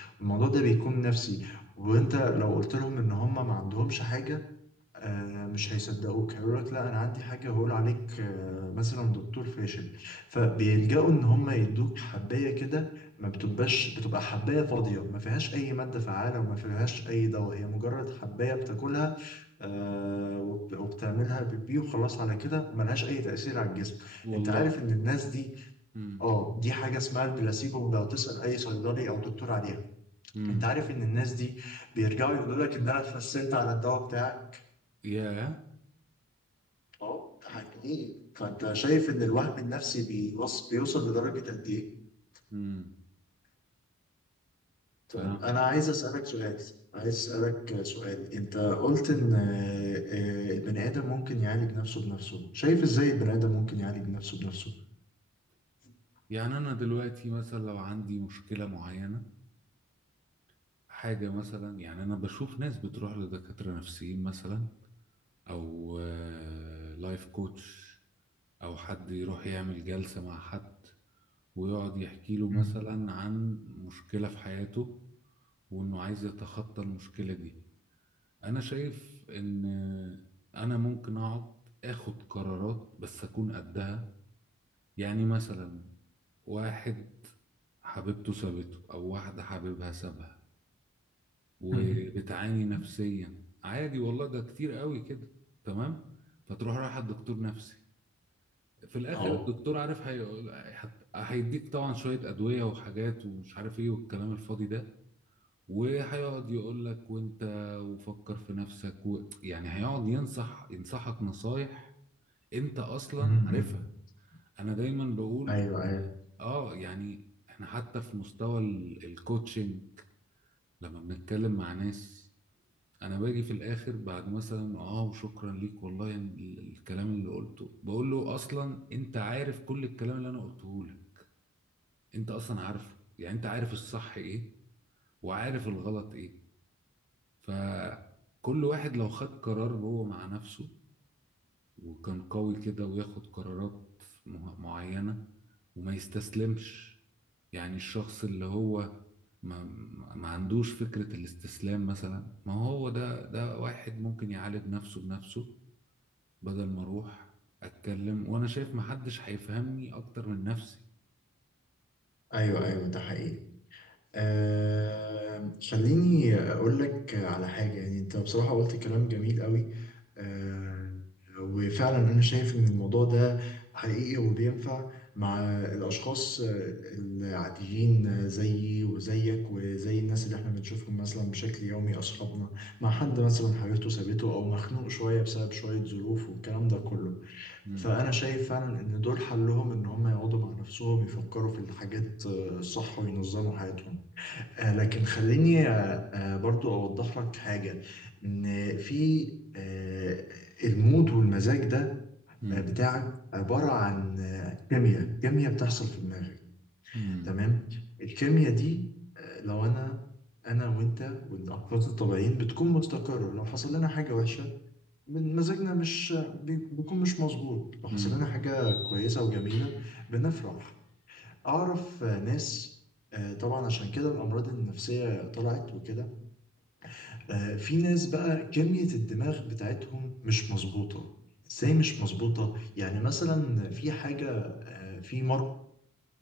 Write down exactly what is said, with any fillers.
الموضوع ده بيكون نَفْسي، وأنت لو قُلت لهم إن هم ما عندهمش حاجة آآ مش هيصدّقوك، هيقولوا لك لأ أنا عندي حاجة وهاقول عليك آه، مثلًا دكتور فاشل، فبيلجأوا إن هم يدّوك حبّاية كده ما بتبقاش بتبقى حبّاية فاضية، ما فيهاش أي مادة فعّالة وما فيهاش أي دوا، هي مجرّد حبّاية بتاكلها آآ وبت وبتعملها بيبي وخلاص على كده، ما لهاش أي تأثير على الجسم. أنت والله! عارف إن الناس دي إمم، آه، دي حاجة اسمها البلاسيبو لو تسأل أي صيدلي أو دكتور عليها. أنت إمم، عارف إن الناس دي بيرجعوا يقولوا لك إن أنا اتحسنت على الدوا بتاعك؟ ياه! آه، ده حقيقي. فأنت شايف إن الوهْم النفسي بيوص بيوصل لدرجة قد إيه؟ إمم، طيب أنا فاهمك. عايز أسألك سؤال، عايز أسألك سؤال، أنت قُلت إن آآ البني آدم ممكن يعالج نفسه بنفسه، شايف إزاي البني آدم ممكن يعالج نفسه بنفسه؟ يعني أنا دلوقتي مثلًا لو عندي مشكلة معيّنة، حاجة مثلًا يعني أنا باشوف ناس بتروح لدكاترة نفسيين مثلًا أو life coach أو حد يروح يعمل جلسة مع حد ويقعد يحكي له إمم. مثلًا عن مشكلة في حياته وإنه عايز يتخطى المشكلة دي. أنا شايف إن أنا ممكن أقعد آخد قرارات بس أكون قدها. يعني مثلا واحد حبيبته سابته أو واحدة حبيبها سابها إمم. وبتعاني نفسيا، عادي والله ده كتير قوي كده. تمام، فتروح رايح الدكتور نفسي، في الآخر آه. الدكتور عارف هيقول هت- هيديك طبعا شوية أدوية وحاجات ومش عارف إيه والكلام الفاضي ده، وهيقعد يقول لك وانت وفكر في نفسك و... يعني هيقعد ينصح ينصحك نصايح انت اصلا إمم. عارفها. إمم. انا دايما بقول أيوه، أيوه. اه يعني احنا حتى في مستوى ال- الكوتشنج لما بنتكلم مع ناس، انا باجي في الاخر بعد مثلا اه وشكرا ليك والله ال- الكلام اللي قلته، بقول له اصلا انت عارف كل الكلام اللي انا قلته لك، انت اصلا عارفه، يعني انت عارف الصح ايه وعارف الغلط ايه. فكل واحد لو خد قرار هو مع نفسه وكان قوي كده وياخد قرارات مه- معينة وما يستسلمش. يعني الشخص اللي هو ما, ما عندوش فكرة الاستسلام مثلا، ما هو ده ده واحد ممكن يعالج نفسه بنفسه بدل ما اروح اتكلم وانا شايف محدش هيفهمني اكتر من نفسي. أيوه، أيوه، ده حقيقي. آه خليني أقول لك على حاجة، يعني أنت بصراحة قلت كلام جميل قوي. آه وفعلا أنا شايف إن الموضوع ده حقيقي وبينفع مع الأشخاص آه، العاديين آه، زيي وزيك وزي الناس اللي احنا بنشوفهم مثلا بشكل يومي، أصحابنا، مع حد مثلا حبيبته سابته أو مخنوق شوية بسبب شوية ظروف والكلام ده كله. مم. فأنا شايف فعلا إن دول حلهم إن هم يقعدوا مع نفسهم يفكروا في الحاجات آه، الصح وينظموا حياتهم. آه، لكن خليني آه، آه، برضو أوضح لك حاجة، إن في آه، المود والمزاج ده آه، مم. بتاعك عبارة عن آه، كيمياء كيمياء بتحصل في دماغك. مم. تمام. الكيمياء دي آه، لو أنا أنا وأنت والأشخاص الطبيعيين بتكون مستقرة، لو حصل لنا حاجة وحشة من مزاجنا مش بي- بيكون مش مظبوط، لو حصل لنا مم. حاجة كويسة وجميلة بنفرح. أعرف آه، ناس آه، طبعا عشان كده الأمراض النفسية طلعت وكده. آه، في ناس بقى كمية الدماغ بتاعتهم مش مظبوطة. ازاي مش مظبوطة؟ يعني مثلا في حاجة آه، في مرض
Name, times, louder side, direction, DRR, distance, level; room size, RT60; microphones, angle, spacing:
voice 1, 0.0-4.4 4.9-25.7 26.2-29.8 30.5-34.6 37.0-41.8 45.1-54.7 72.5-72.7 91.7-92.0 99.1-99.4 113.2-113.7 115.5-116.0 162.3-163.4 163.7-171.0 171.3-201.9 202.5-206.3 206.9-208.9 209.2-210.0 210.4-214.5 215.1-220.7 221.1-222.7 223.1-226.1 226.8-231.1 231.5-235.4, equal, 40° left, 3 dB, 1.8 m, -30 dB
voice 2, 24.2-24.7 25.9-26.2 30.3-30.7 35.0-35.6 42.5-42.9 45.1-45.4 56.3-59.2 60.9-64.7 65.5-68.0 68.6-70.9 71.6-74.9 75.7-77.5 78.4-80.2 80.5-81.5 81.8-84.0 85.0-85.8 86.5-87.3 87.8-90.3 91.6-95.3 95.6-96.0 96.5-97.7 98.9-104.8 105.7-111.9 112.5-113.8 114.6-115.6 116.4-117.2 117.5-119.8 120.8-122.3 123.0-131.2 132.1-134.5 135.2-136.3 137.4-138.0 138.4-140.7 141.8-143.7 144.0-145.2 145.8-146.9 147.5-148.9 149.4-155.5 156.4-157.3 157.6-160.8 187.6-187.9 202.4-202.7 206.9-207.3 217.9-218.2, right 1 dB, 35° right, 8 dB, 0.8 m, -36 dB
sound 1, 216.9-217.0 218.6-220.0, left 8 dB, 85° left, 2.0 m, -40 dB
19.5 x 15.5 x 3.1 m, 0.66 s
head